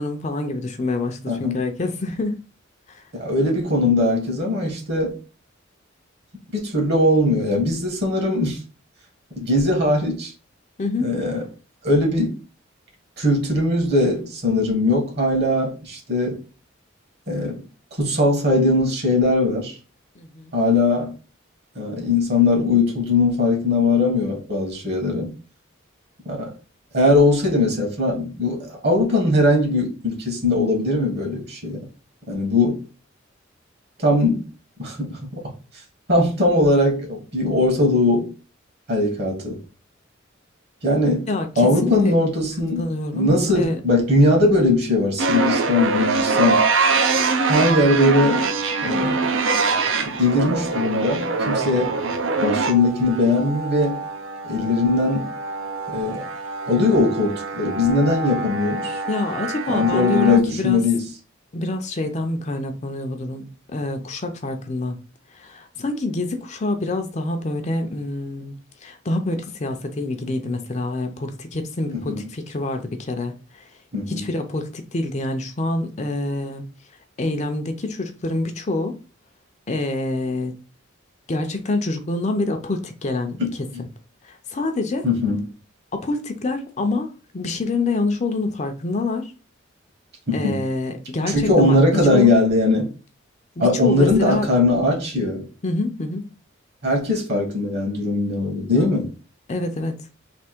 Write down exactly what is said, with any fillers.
falan gibi düşünmeye başladı çünkü Aha. herkes. Ya öyle bir konumda herkes ama işte bir türlü olmuyor. Ya bizde sanırım Gezi hariç Hı hı. e, öyle bir kültürümüz de sanırım yok. Hala işte e, kutsal saydığımız şeyler var. Hı hı. Hala e, insanlar uyutulduğunun farkına varamıyor bazı şeyleri. E, Eğer olsaydı mesela Fra- bu Avrupa'nın herhangi bir ülkesinde olabilir mi böyle bir şey ya? Yani bu tam tam tam olarak bir Orta Doğu harekatı. Yani Ya Avrupa'nın kesinlikle ortasının katılıyorum. nasıl, Ee, bak dünyada böyle bir şey var. Sırbistan, Gürcistan, her yer böyle e, delirmiş durumda. Kimse başlarındakini beğenmiyor ve ellerinden e, alıyor o koltukları. Biz neden yapamıyoruz? Ya acaba Bence ben orada diyorum biraz ki biraz düşünmeliyiz. biraz şeyden mi kaynaklanıyor bu durum? Ee, kuşak farkından. Sanki Gezi kuşağı biraz daha böyle hmm, daha böyle siyasete ilgiliydi mesela. Yani politik hepsinin Hı bir hı, politik fikri vardı bir kere. hı hı, Hiçbiri apolitik değildi. Yani şu an e, eylemdeki çocukların birçoğu e, gerçekten çocukluğundan beri apolitik gelen bir kesim. hı Sadece hı, apolitikler ama bir şeylerin de yanlış olduğunu farkındalar. hı hı. E, Çünkü gerçekten bak onlara kadar birçoğu geldi yani. A- birçoğu Onların da mesela karnı aç ya. hı hı hı. hı. Herkes farkında yani durumun ne olduğu, değil mi? Evet evet.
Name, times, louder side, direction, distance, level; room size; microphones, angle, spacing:
voice 1, 0.0-2.3 2.9-3.0 10.8-11.2 20.2-20.6 41.2-42.1 42.8-43.8 59.1-60.8 61.5-65.0 65.3-73.7 74.1-76.6 77.2-79.0 79.7-80.5 81.3-83.7 84.2-85.1 85.9-89.3 90.3-91.8 92.1-92.3 93.6-94.5 95.6-96.3 99.5-99.9, left 2 dB, 35° left, 0.5 m, -26 dB
voice 2, 1.3-1.6 3.1-5.2 6.5-8.6 9.4-10.3 11.0-11.4 11.8-12.4 13.2-16.4 17.3-17.6 18.0-19.8 20.5-21.2 21.8-25.3 26.3-26.5 26.9-31.8 32.3-32.8 34.0-34.5 34.8-35.2 36.1-38.3 38.9-39.6 40.8-41.3 41.6-42.8 43.1-46.7 47.5-48.4 48.8-49.2 50.0-52.0 52.4-53.9 54.4-55.3 55.9-56.3 56.7-59.0 59.7-61.1 71.9-72.2 73.9-74.3 83.4-83.5 85.0-85.4 90.3-90.6 91.3-92.9 93.6-95.5 96.8-99.1, left 2 dB, 55° right, 1.6 m, -20 dB
sound 1, 45.2-60.4, right 3 dB, 75° right, 0.6 m, -24 dB
3.4 x 2.8 x 4.3 m
head